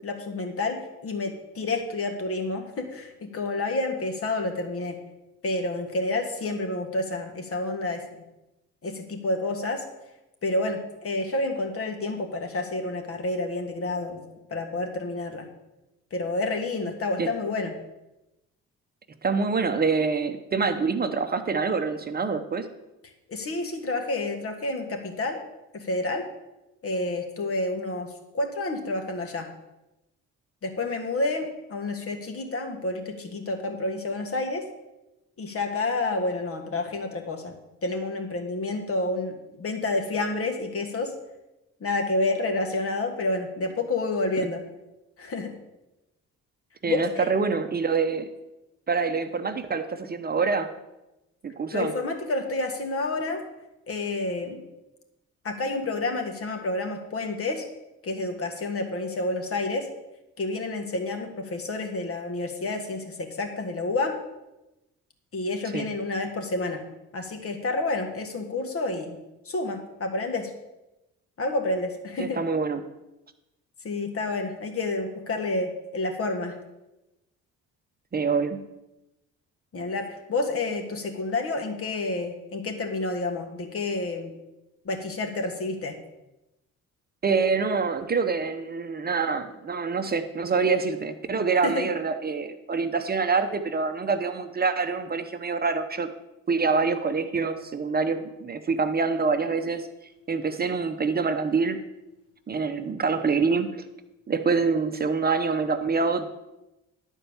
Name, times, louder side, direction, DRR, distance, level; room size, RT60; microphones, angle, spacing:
voice 1, 0.0-5.0 5.4-8.0 8.8-9.8 10.4-14.2 14.5-15.5 16.1-17.7 23.3-25.4 25.7-26.3 26.8-29.5 30.6-34.6 35.4-37.6 37.8-41.1 41.8-44.6 45.2-45.6 46.9-47.3 51.7-53.4 53.9-54.6 55.4-57.7 58.0-59.9 60.4-64.2 65.3-66.8 67.1-69.2 69.5-70.5 71.4-72.4 73.8-76.6 79.7-84.3 84.9-86.0 91.6-91.9, left 2 dB, 50° left, 4 dB, 1.8 m, -29 dB
voice 2, 19.2-22.6 46.8-48.3 48.9-50.7 51.4-51.9 65.7-65.9 72.2-72.8 78.1-78.6 87.2-96.1 96.5-99.9 100.3-101.8 102.5-103.7 104.3-106.3, right 4 dB, 30° right, 8 dB, 0.8 m, -26 dB
11.5 x 4.5 x 7.1 m, 0.96 s
cardioid pair, 90°, 30 cm